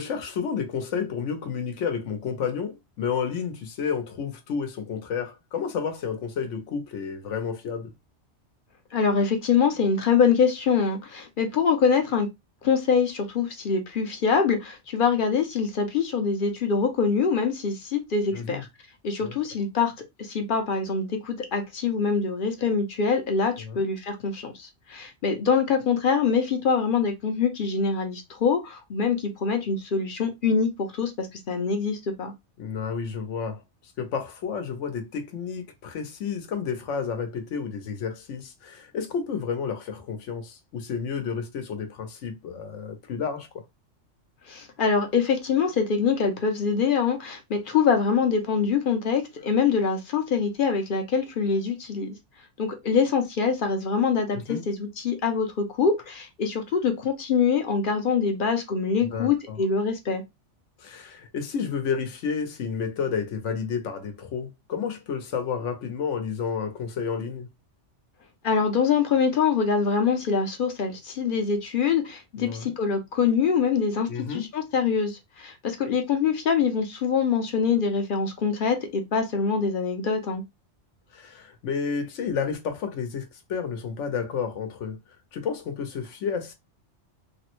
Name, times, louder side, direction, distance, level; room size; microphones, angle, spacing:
voice 1, 0.0-7.9 18.3-18.6 19.2-19.4 23.6-23.8 32.6-33.6 34.0-43.6 54.3-54.6 59.0-59.6 60.8-67.5 72.4-72.7 74.1-74.5 81.1-85.0 85.3-86.5, left 6 dB, 85° left, 1.1 m, -31 dB
voice 2, 8.9-12.3 12.6-18.7 19.0-19.9 20.2-32.3 44.5-52.1 52.6-60.2 68.4-80.4, left 5 dB, 55° left, 0.7 m, -24 dB
3.3 x 2.0 x 2.9 m
omnidirectional pair, 1.2 m